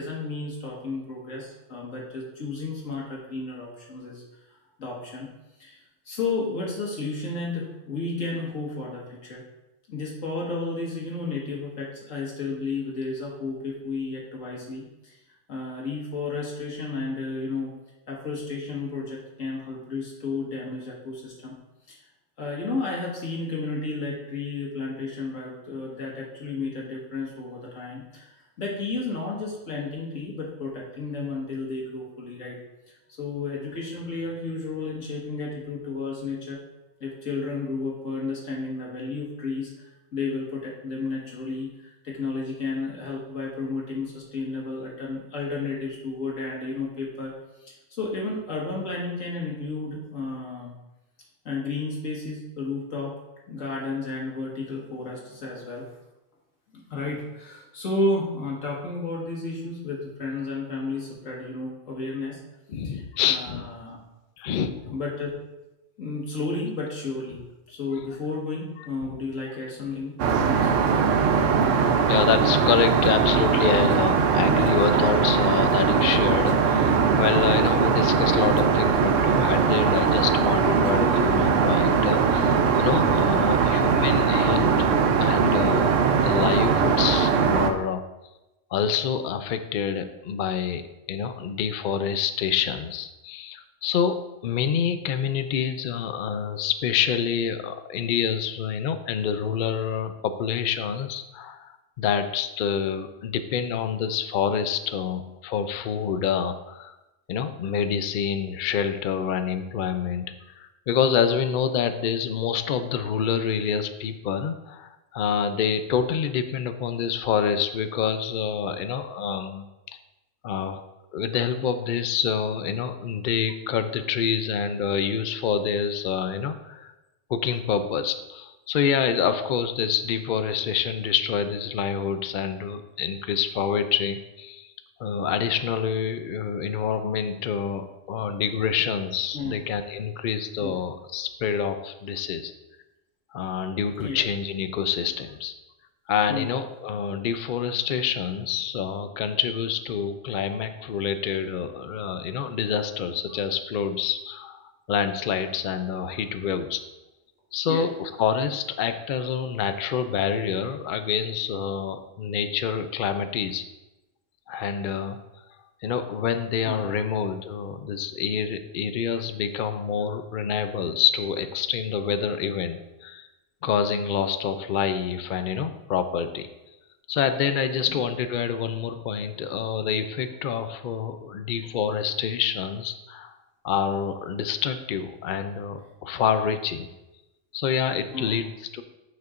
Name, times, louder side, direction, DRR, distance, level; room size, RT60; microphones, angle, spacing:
voice 1, 0.0-4.2 4.8-5.3 5.6-9.4 9.9-15.2 15.5-17.7 18.1-21.6 21.9-22.0 22.4-32.6 33.1-36.6 37.0-47.3 47.6-50.7 51.5-53.2 53.5-55.9 56.7-62.4 62.8-64.0 64.9-65.3 66.0-70.7 139.3-139.6 140.6-140.8 144.0-144.2 146.3-146.6 157.7-157.8 166.6-166.9 177.8-178.0 188.1-188.4, left 3 dB, 90° left, -3 dB, 1.9 m, -32 dB
voice 2, 62.7-63.7 64.4-65.0 71.6-71.7 72.1-88.0 88.7-106.9 107.3-120.0 120.4-120.8 121.1-126.9 127.3-134.7 135.0-142.5 143.3-145.5 146.1-156.8 157.5-163.7 164.5-165.2 165.8-173.3 173.6-176.5 177.1-183.3 183.6-186.9 187.5-188.8, left 8 dB, 60° left, 9 dB, 0.5 m, -27 dB
Aircraft, 70.2-87.7, right 6 dB, 80° right, 1.0 m, -21 dB
9.2 x 5.6 x 2.5 m, 1.0 s
omnidirectional pair, 1.3 m